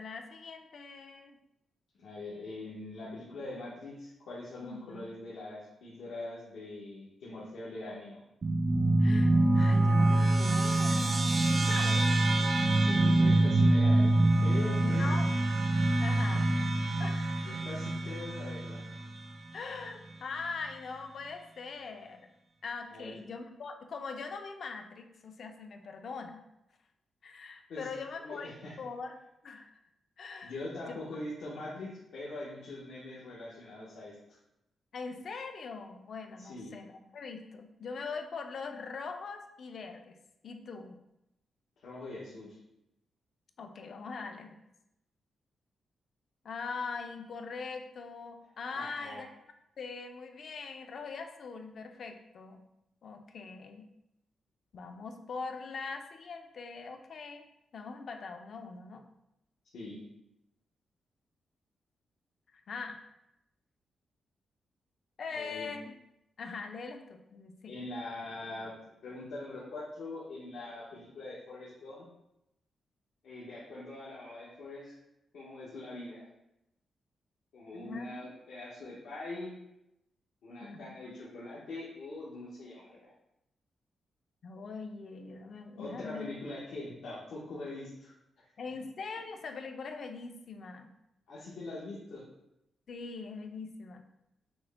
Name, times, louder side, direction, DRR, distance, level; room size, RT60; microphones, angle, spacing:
voice 1, 0.0-1.4 4.6-5.1 9.0-12.1 14.8-15.3 16.0-16.5 17.0-17.6 19.5-22.3 22.6-26.4 27.2-29.2 29.4-29.7 30.2-30.5 30.9-31.2 34.9-40.2 40.4-41.0 43.6-44.6 46.4-49.3 49.8-52.6 53.0-53.9 54.7-57.5 57.7-59.0 62.5-63.1 65.2-66.0 66.4-67.7 77.7-78.1 80.6-81.0 84.4-86.3 88.6-90.9 92.9-94.0, left 4 dB, 60° left, 6 dB, 0.5 m, -42 dB
voice 2, 2.0-8.2 12.8-14.1 14.4-15.2 16.3-16.4 17.4-18.8 22.9-23.2 27.7-27.9 28.2-28.8 30.4-34.1 36.4-36.7 41.8-42.5 48.8-49.2 59.7-60.0 65.3-65.7 67.7-68.7 69.0-72.1 73.2-75.0 75.3-76.3 77.5-79.5 80.4-83.1 85.8-88.5 91.3-92.2, left 2 dB, 90° left, -8 dB, 1.0 m, -43 dB
sound 1, 8.4-19.2, right 2 dB, 40° right, 0.5 m, -25 dB
6.1 x 2.1 x 3.4 m, 0.86 s
cardioid pair, 100°, 0 cm